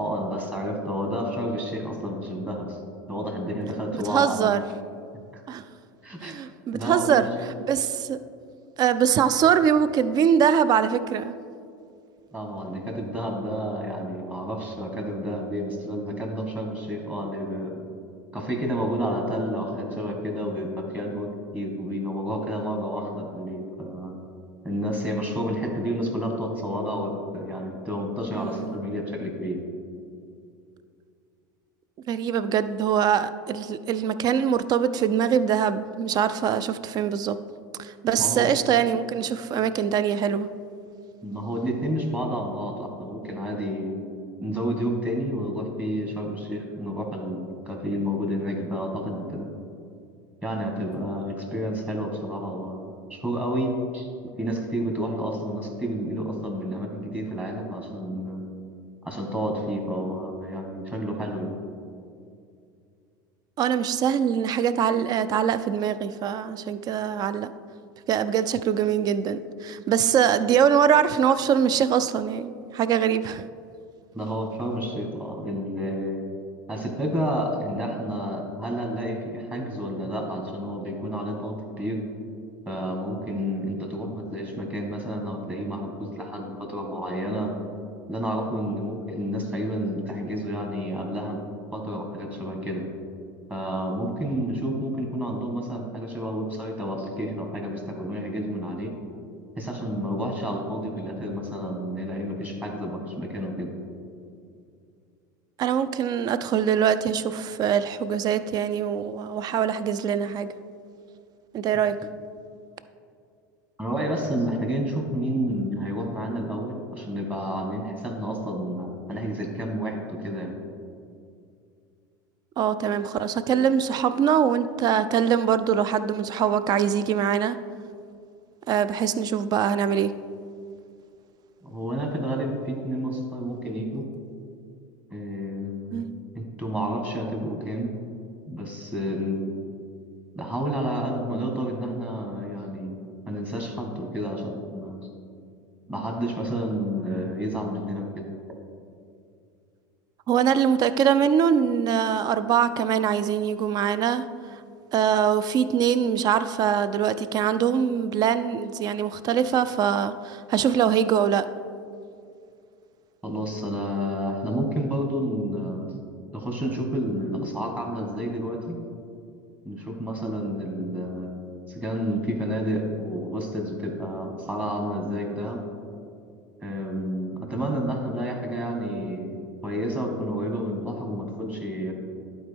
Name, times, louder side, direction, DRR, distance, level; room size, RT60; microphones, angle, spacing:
voice 1, 0.0-2.8 3.1-4.5 5.3-5.4 6.0-6.3 6.7-7.2 12.3-17.9 18.3-24.1 24.6-29.6 38.2-38.5 41.2-44.0 44.4-49.5 50.4-54.1 54.4-58.5 59.0-61.6 74.1-76.3 76.7-82.0 82.6-87.5 88.1-91.4 91.7-92.8 93.5-98.9 99.6-103.7 113.8-120.5 131.6-134.1 135.1-136.1 136.3-138.0 138.5-139.5 140.3-145.1 145.9-148.3 163.2-165.9 166.3-168.8 169.6-175.6 176.6-181.9, equal, 15° right, 1 dB, 1.6 m, -30 dB
voice 2, 4.1-4.6 5.5-5.6 6.2-7.3 7.7-8.2 8.8-11.3 28.3-28.8 32.1-37.4 37.8-40.5 63.6-67.5 68.1-73.5 105.6-110.5 111.5-112.0 122.6-127.6 128.7-130.1 135.9-136.1 150.3-154.2 154.9-161.5, right 8 dB, 40° right, 14 dB, 0.4 m, -23 dB
11.5 x 4.4 x 3.5 m, 2.4 s
hypercardioid pair, 85°, 11 cm